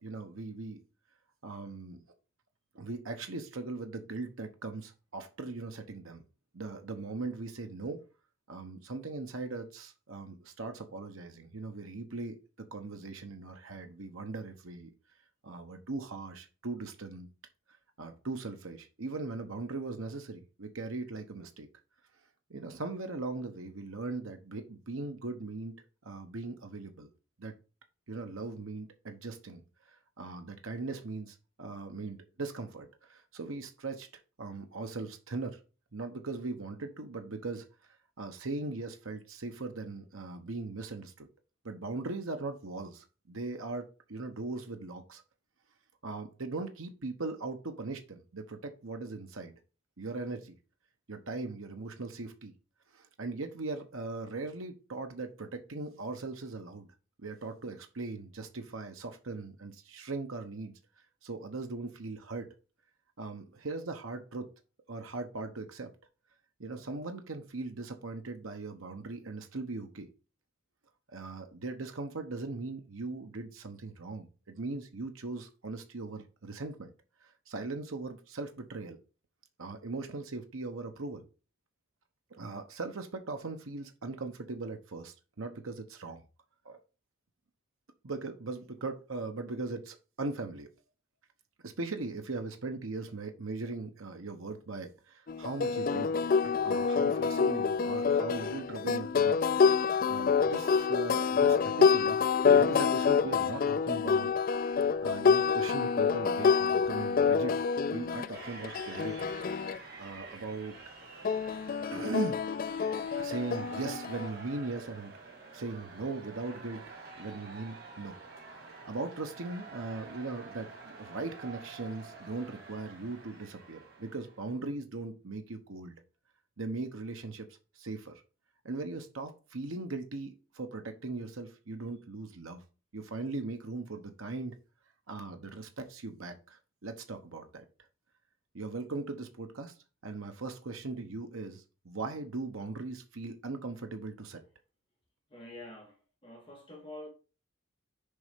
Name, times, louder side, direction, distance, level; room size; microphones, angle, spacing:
voice 1, 0.0-0.8 1.4-2.0 2.7-6.2 6.5-8.0 8.5-12.4 12.7-14.9 15.4-17.3 18.0-21.7 22.5-25.7 26.0-27.1 27.4-27.5 28.1-29.6 29.9-34.1 34.4-35.6 35.9-37.7 38.2-41.3 41.6-45.2 46.0-49.5 50.0-50.5 51.1-52.5 52.9-56.9 57.2-60.7 61.2-62.5 63.2-64.5 64.9-65.9 66.6-70.1 71.1-76.9 77.2-79.0 79.6-81.3 82.4-86.2 86.6-86.8 88.0-90.7 91.6-99.5 100.1-104.3 105.0-107.6 107.9-109.3 110.0-110.9 111.9-112.4 113.1-115.1 115.5-118.3 118.5-126.0 126.6-127.5 127.7-128.1 128.6-132.6 132.9-134.6 135.1-137.6 138.5-139.7 140.0-144.4, right 3 dB, 75° right, 1.0 m, -39 dB
sound 1, 95.3-109.8 111.2-114.3, left 6 dB, 40° left, 0.3 m, -27 dB
sound 2, 108.3-124.6, right 4 dB, 45° right, 2.7 m, -48 dB
voice 2, 145.3-147.1, left 1 dB, 25° left, 1.9 m, -47 dB
6.9 x 4.3 x 5.1 m
head